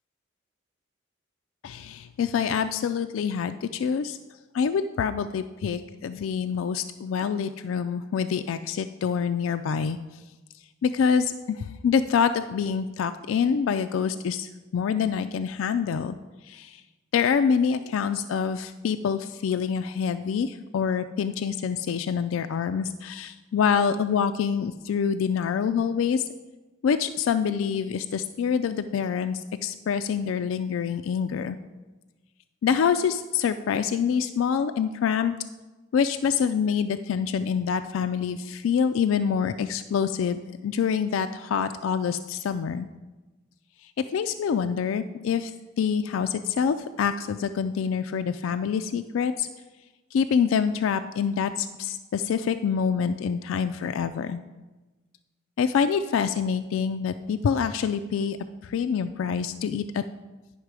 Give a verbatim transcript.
If I absolutely had to choose, I would probably pick the most well lit room with the exit door nearby because the thought of being tucked in by a ghost is more than I can handle. There are many accounts of people feeling a heavy or pinching sensation on their arms while walking through the narrow hallways, which some believe is the spirit of the parents expressing their lingering anger. The house is surprisingly small and cramped, which must have made the tension in that family feel even more explosive during that hot August summer. It makes me wonder if the house itself acts as a container for the family secrets, keeping them trapped in that s- specific moment in time forever. I find it fascinating that people actually pay a premium price to eat at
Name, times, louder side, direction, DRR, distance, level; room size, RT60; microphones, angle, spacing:
voice 1, 1.6-4.2 4.5-10.0 10.8-16.2 16.4-16.8 17.1-26.2 26.8-31.6 32.6-35.3 35.9-42.9 43.8-45.5 45.8-49.5 50.1-54.4 55.6-58.4 58.6-60.0, left 7 dB, 85° left, 10 dB, 0.3 m, -26 dB
10.0 x 5.7 x 4.7 m, 1.2 s
head